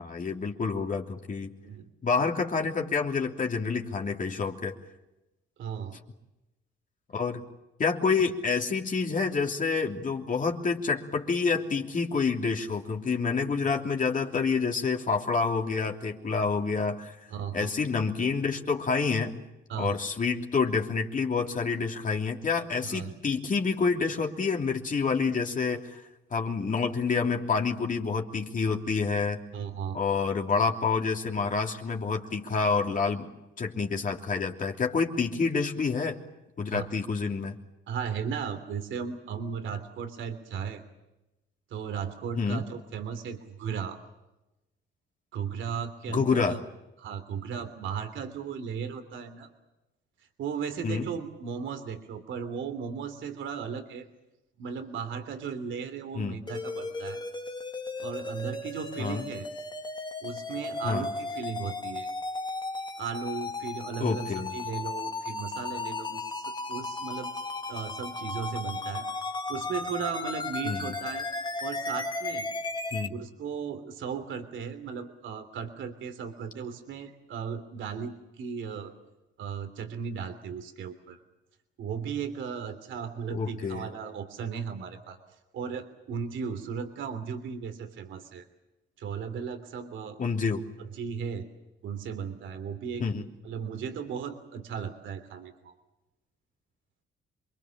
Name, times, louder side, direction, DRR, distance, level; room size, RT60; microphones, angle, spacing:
voice 1, 0.0-1.5 2.0-4.7 7.1-7.4 7.8-17.2 17.5-19.4 19.8-26.0 26.3-29.4 29.9-33.3 33.6-36.2 36.6-37.5 42.3-42.6 46.1-46.6 50.8-51.1 56.1-56.4 59.0-59.2 60.8-61.0 64.0-64.5 70.6-70.8 72.9-73.1 83.3-83.9 90.2-90.6 93.0-93.2, left 5 dB, 40° left, 2 dB, 3.1 m, -28 dB
voice 2, 5.6-6.0 17.3-17.7 19.7-20.0 22.8-23.1 29.5-30.0 36.7-36.9 37.9-40.8 41.7-44.0 45.3-46.6 47.0-49.5 50.4-54.1 54.6-57.2 58.0-59.5 60.2-62.1 63.0-67.3 67.7-69.1 69.5-71.3 71.6-72.5 73.1-78.9 79.4-81.2 81.8-85.2 85.5-88.4 89.0-90.2 90.9-91.5 91.8-93.1 93.4-95.7, right 6 dB, 75° right, 7 dB, 3.1 m, -36 dB
sound 1, 56.5-73.1, left 3 dB, 20° left, 1.8 m, -35 dB
27.5 x 22.5 x 7.5 m, 0.98 s
cardioid pair, 90°, 20 cm